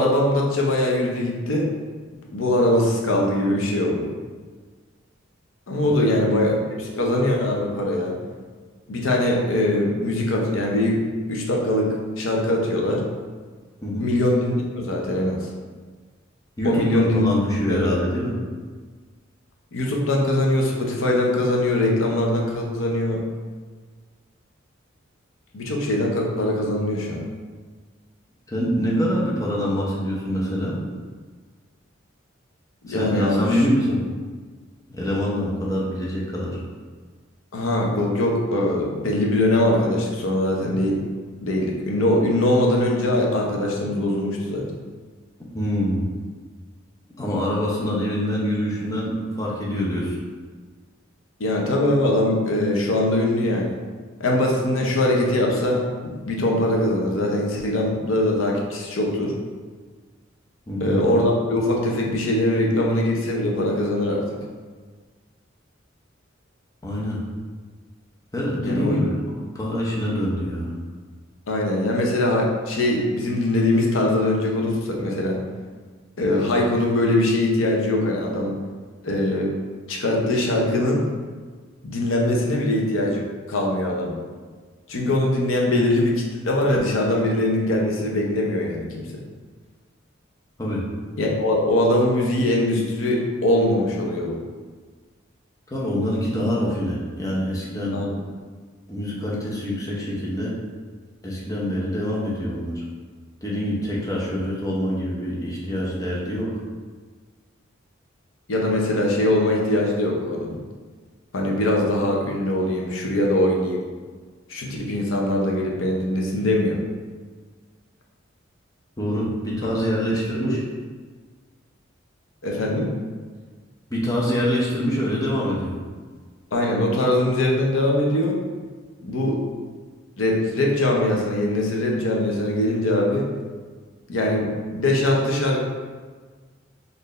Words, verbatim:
Araba Datça bayağı yürüdü gitti. Bu arabasız kaldı gibi bir şey oldu. Ama o da yani bayağı hepsi kazanıyor abi paraya. Bir tane e, müzik at yani bir üç dakikalık şarkı atıyorlar. Hı hı. Milyon dinliyor zaten en az. on milyon falan düşüyor herhalde değil mi? YouTube'dan kazanıyor, Spotify'dan kazanıyor, reklamlardan kazanıyor. Birçok şeyden para kazanılıyor şu an. Sen ne kadar bir paradan bahsediyorsun mesela? Sen yani yazan misin? Eleman o kadar bilecek kadar. Ha yok yok e, belli bir dönem arkadaşlık sonra zaten değil değildik. Ünlü, ünlü olmadan önce arkadaşlarımız bozulmuştu zaten. Hmm. Ama arabasından, evinden, yürüyüşünden fark ediyor diyorsun. Yani tabii adam e, şu anda ünlü yani. En basitinden şu hareketi yapsa bir ton para kazanır. Zaten Instagram'da da takipçisi çoktur. E, oradan bir ufak tefek bir şeylerin reklamına gitse bile para kazanır artık. Aynen. Evet değil mi? Para işine döndü ya. Aynen ya mesela şey bizim dinlediğimiz tarzda dönecek olursak mesela e, Hayko'nun böyle bir şeye ihtiyacı yok hani adam e, çıkarttığı şarkının dinlenmesine bile ihtiyacı kalmıyor adam. Çünkü onu dinleyen belirli bir kitle var ya dışarıdan birilerinin gelmesini beklemiyor yani kimse. Tabii. Yani o, o adamın müziği endüstri olmamış oluyor. Tabii onlarınki daha rafine. Yani eskiden al müzik kalitesi yüksek şekilde eskiden beri devam ediyor bunlar. Dediğim gibi tekrar şöhret olma gibi bir ihtiyacı derdi yok. Ya da mesela şey olma ihtiyacı da yok. Hani biraz daha ünlü olayım, şuraya da oynayayım. Şu tip insanlar da gelip beni dinlesin demiyor. Doğru. Bir tarz yerleştirmiş. Efendim? Bir tarz yerleştirmiş öyle devam ediyor. Aynen o tarzın üzerinden devam ediyor. Bu rap, rap camiasına, yeni nesil rap camiasına gelince abi yani beş altı şarkı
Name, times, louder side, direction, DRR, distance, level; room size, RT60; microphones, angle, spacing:
voice 1, 0.0-1.7 2.3-4.1 5.7-8.1 8.9-11.0 11.3-13.0 14.0-15.5 16.6-17.2 17.7-18.0 19.7-23.2 25.5-27.2 32.8-33.6 37.5-41.0 41.4-44.7 51.4-53.8 54.2-59.3 60.8-64.2 68.6-69.0 71.5-75.4 76.2-78.6 79.0-79.5 79.9-81.0 81.8-84.2 84.9-89.2 91.2-94.4 97.9-98.2 108.5-110.6 111.3-113.8 114.5-116.8 120.3-120.6 122.4-122.9 126.5-128.4 129.0-129.4 130.2-133.3 134.1-135.6, left 1 dB, 80° left, -1 dB, 0.7 m, -22 dB
voice 2, 5.8-6.3 13.8-14.1 16.6-18.3 28.5-30.8 32.9-34.0 34.9-36.6 45.5-46.1 47.2-50.2 60.7-61.0 66.8-67.2 68.3-69.1 69.5-70.7 90.6-90.8 95.7-98.0 98.9-100.5 101.2-102.8 103.4-106.5 119.0-120.6 123.9-125.8, equal, 15° left, -5 dB, 0.8 m, -25 dB
4.2 x 2.6 x 3.2 m, 1.5 s
head